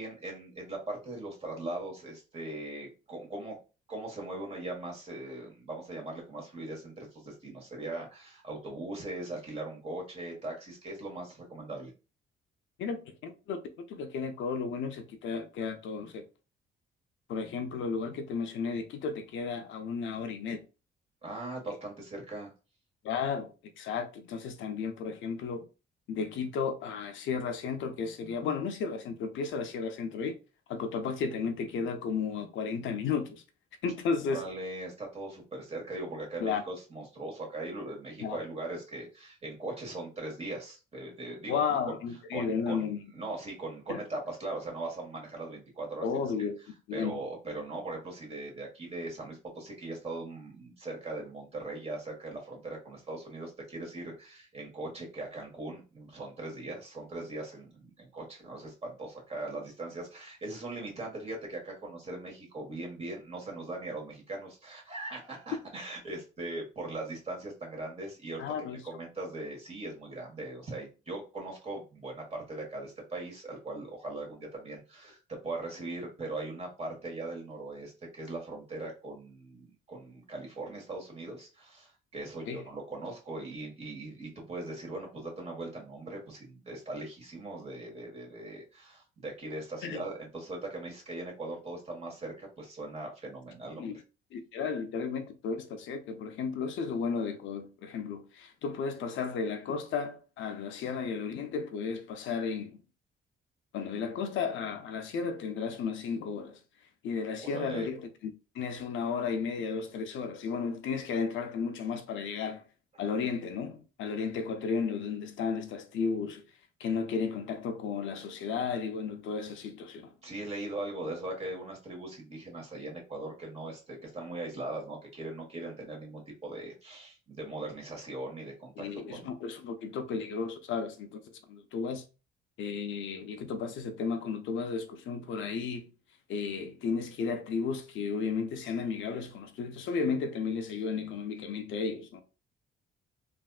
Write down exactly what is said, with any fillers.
en, en, en la parte de los traslados, este, ¿cómo, cómo se mueve uno ya más, eh, vamos a llamarle con más fluidez entre estos destinos? ¿Sería autobuses, alquilar un coche, taxis? ¿Qué es lo más recomendable? Mira, por ejemplo, te cuento que aquí en Ecuador lo bueno es que quita- queda todo cerca. Por ejemplo, el lugar que te mencioné de Quito te queda a una hora y media. Ah, bastante cerca. Claro, exacto. Entonces también, por ejemplo, de Quito a Sierra Centro, que sería, bueno, no es Sierra Centro, empieza la Sierra Centro ahí, a Cotopaxi también te queda como a cuarenta minutos. Entonces, Órale, está todo súper cerca, digo, porque acá en México claro, es monstruoso. Acá hay, lu- en México hay claro. lugares que en coche son tres días. De- de- digo, y Wow, con, increíble, con, no, no, con, no. no, sí, con, con etapas, claro, o sea, no vas a manejar las veinticuatro horas, tienes que, Obvio, entiendo. pero, pero no, por ejemplo, si de, de aquí de San Luis Potosí, que ya he estado mm, cerca de Monterrey, ya cerca de la frontera con Estados Unidos, te quieres ir en coche que a Cancún, son tres días, son tres días en, en coche, ¿no? Es espantoso acá las distancias. Ese es un limitante, fíjate que acá conocer México bien, bien, no se nos da ni a los mexicanos, este, por las distancias tan grandes. Y ahorita Ah, que me eso. comentas de, sí, es muy grande, o sea, yo conozco buena parte de acá de este país, al cual ojalá algún día también te pueda recibir, pero hay una parte allá del noroeste que es la frontera con, con California, Estados Unidos, que eso yo no Sí, lo conozco, y, y, y tú puedes decir, bueno, pues date una vuelta, no, hombre, pues sí, está lejísimos de, de, de, de, de aquí, de esta ciudad. Entonces, ahorita que me dices que ahí en Ecuador todo está más cerca, pues suena fenomenal, hombre. sí, literal, literalmente todo está cerca. Por ejemplo, eso es lo bueno de Ecuador. Por ejemplo, tú puedes pasar de la costa a la sierra y al oriente, puedes pasar en, bueno, de la costa a, a la sierra tendrás unas cinco horas. Y de la sierra al Órale. oriente te- tienes una hora y media, dos, tres horas. Y bueno, tienes que adentrarte mucho más para llegar al oriente, ¿no? Al oriente ecuatoriano, donde están estas tribus que no quieren contacto con la sociedad y bueno, toda esa situación. Sí, he leído algo de eso, ¿verdad? Que hay unas tribus indígenas allá en Ecuador que no, este, que están muy aisladas, ¿no? Que quieren, no quieren tener ningún tipo de, de modernización ni de contacto Y es con. un, es un poquito peligroso, ¿sabes? Entonces, cuando tú vas, eh, y que topaste ese tema, cuando tú vas de excursión por ahí, eh, tienes que ir a tribus que obviamente sean amigables con los turistas. Obviamente también les ayudan económicamente a ellos, ¿no?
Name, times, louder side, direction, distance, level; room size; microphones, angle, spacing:
voice 1, 0.0-3.6 3.9-11.9 21.2-22.5 34.3-41.6 41.9-42.0 42.3-46.1 46.4-46.5 46.9-93.9 107.4-107.9 120.2-129.3, right 2 dB, 30° right, 1.5 m, -40 dB
voice 2, 12.8-16.2 17.3-20.6 23.0-23.5 23.8-25.6 26.1-30.4 30.7-33.4 33.8-34.4 36.4-36.6 38.2-38.4 41.5-43.0 43.9-44.0 46.0-46.6 46.9-47.1 68.4-68.8 82.5-82.6 89.8-90.0 93.8-94.0 94.3-102.8 103.7-106.6 107.0-112.6 113.0-116.4 116.8-120.1 128.8-131.2 131.5-132.0 132.6-135.9 136.3-142.2, left 5 dB, 75° left, 0.5 m, -33 dB
3.3 x 2.6 x 2.3 m
cardioid pair, 90°, 20 cm